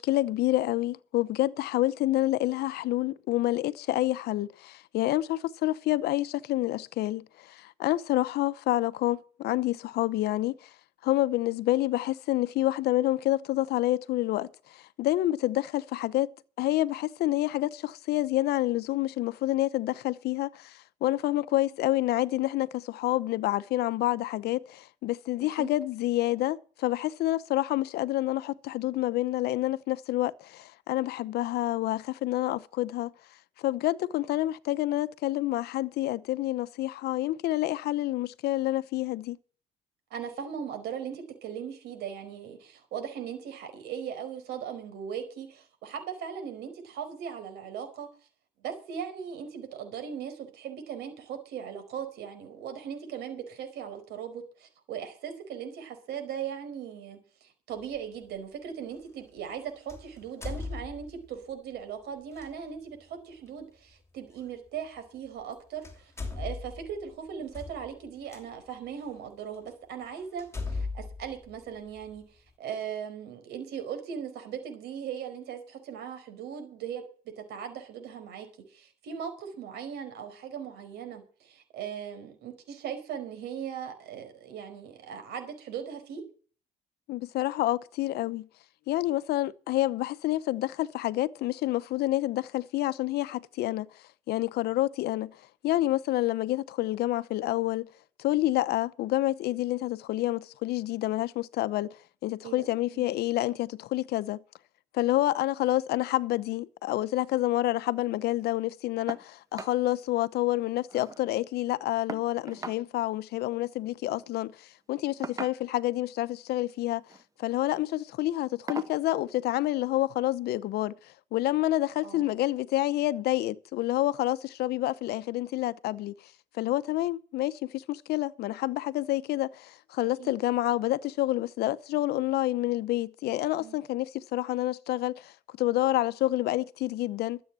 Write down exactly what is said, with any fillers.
مشكلة كبيرة أوي، وبجد حاولت إن أنا ألاقي لها حلول وما لقيتش أي حل، يعني أنا مش عارفة أتصرّف فيها بأي شكل من الأشكال. أنا بصراحة في علاقة، عندي صحابي يعني، هُم بالنسبة لي باحس إن في واحدة منهم كده بتضغط عليَّ طول الوقت، دايمًا بتتدخّل في حاجات هي باحس إن هي حاجات شخصية زيادة عن اللزوم مش المفروض إن هي تتدخّل فيها، وأنا فاهمة كويس أوي إن عادي إن إحنا كصحاب نبقى عارفين عن بعض حاجات، بس دي حاجات اهم. زيادة، فباحس إن أنا بصراحة مش قادرة إن أنا أحط حدود ما بيننا، لإن أنا في نفس الوقت أنا باحبها وهاخاف إن أنا أفقدها. فبجد كنت أنا محتاجة إن أنا أتكلم مع حد يقدم لي نصيحة، يمكن ألاقي حل للمشكلة اللي أنا فيها دي. أنا فاهمة ومقدّرة اللي أنتِ بتتكلمي فيه ده، يعني واضح إن أنتِ حقيقية أوي وصادقة من جواكِ، وحابة فعلًا إن أنتِ تحافظي على العلاقة، بس يعني أنتِ بتقدّري الناس وبتحبي كمان تحطّي علاقات يعني، وواضح إن أنتِ كمان بتخافي على الترابط، وإحساسِك اللي أنتِ حاساه ده يعني طبيعي جدًا، وفكرة إن أنتِ تبقي عايزة تحطّي حدود ده مش معناه إن أنتِ بترفضي العلاقة، دي معناها إن أنتِ بتحطّي حدود تبقي مرتاحة فيها أكتر. آآ، ففكرة الخوف اللي مسيطر عليكِ دي أنا فاهماها ومقدّراها، بس أنا عايزة أسألِك مثلًا يعني آمم، أنتِ قُلتِ إن صاحبتِك دي هي اللي أنتِ عايزة تحطّي معاها حدود، هي بتتعدّى حدودها معاكِ، في موقف معيّن أو حاجة معيّنة آمم، أنتِ شايفة إن هي آآ، يعني عدِّت حدودها فيه؟ بصراحة آه كتير أوي، يعني مثلًا هي باحس إن هي بتتدخّل في حاجات مش المفروض إن هي تتدخّل فيها عشان هي حاجتي أنا، يعني قراراتي أنا، يعني مثلًا لمّا جيت أدخل الجامعة في الأول تقول لي: "لأ، وجامعة إيه دي اللي أنتِ هتدخليها؟ ما تدخليش دي، ده ما لهاش مستقبل، أنتِ إيه هتدخلي ده! تعملي فيها إمم. إيه؟ لأ أنتِ هتدخلي كذا." فاللي هو أنا خلاص أنا حابة دي، قُلت لها كذا مرّة أنا حابة المجال ده ونِفْسي إن أنا أخلّص وأطوّر من نَفْسي أكتر، قالت لي: "لأ." اللي هو: "لأ مش هينفع ومش هيبقى مناسب ليكِ أصلًا، وأنتِ مش هتفهمي في الحاجة دي، مش هتعرفي تشتغلي فيها." فاللي هو لأ مش هتدخليها، هتدخلي كذا، وبتتعامل اللي هو خلاص بإجبار، ولمّا أنا دخلت آه. المجال بتاعي هي اتضايقت، واللي هو خلاص اشربي بقى في الآخر أنتِ اللي هتقابلي، فاللي هو تمام ماشي ما فيش مشكلة، ما أنا حابة حاجة زي كده، خلّصت أكيد. الجامعة وبدأت شغل، بس بدأت شغل أونلاين من البيت، يعني أنا إمم. أصلًا كان نفسي بصراحة إن أنا أشتغل، كنت بادوّر على شغل بقى لي كتير جدًا.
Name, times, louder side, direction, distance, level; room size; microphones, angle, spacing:
voice 1, 0.0-10.7 11.0-16.3 16.6-33.1 33.6-39.4 87.1-88.5 88.9-93.9 94.3-95.3 95.6-97.9 98.2-104.4 104.9-117.0 117.4-120.9 121.3-126.1 126.6-137.4, left 15 dB, 75° left, 0.8 m, -28 dB
voice 2, 40.1-48.1 48.6-86.2 102.4-103.1 122.0-122.4 130.0-130.3 133.6-133.8, right 8 dB, 75° right, 4.8 m, -39 dB
sound 1, 57.8-58.0 59.9-61.4 62.3-62.5 64.4-64.5 65.4-65.5 65.8-68.4 69.1-69.2 69.7-69.8 70.4-72.2, left 3 dB, 15° left, 3.1 m, -38 dB
sound 2, 109.1-109.3 109.6-109.8 110.2-110.3 110.5-111.2 112.1-112.8 114.1-114.3 115.2-115.9 116.9-117.2 117.7-117.9 118.7-119.0 120.3-120.4 120.9-121.0, right 4 dB, 20° right, 1.0 m, -40 dB
13.5 x 8.0 x 7.5 m
cardioid pair, 110°, 17 cm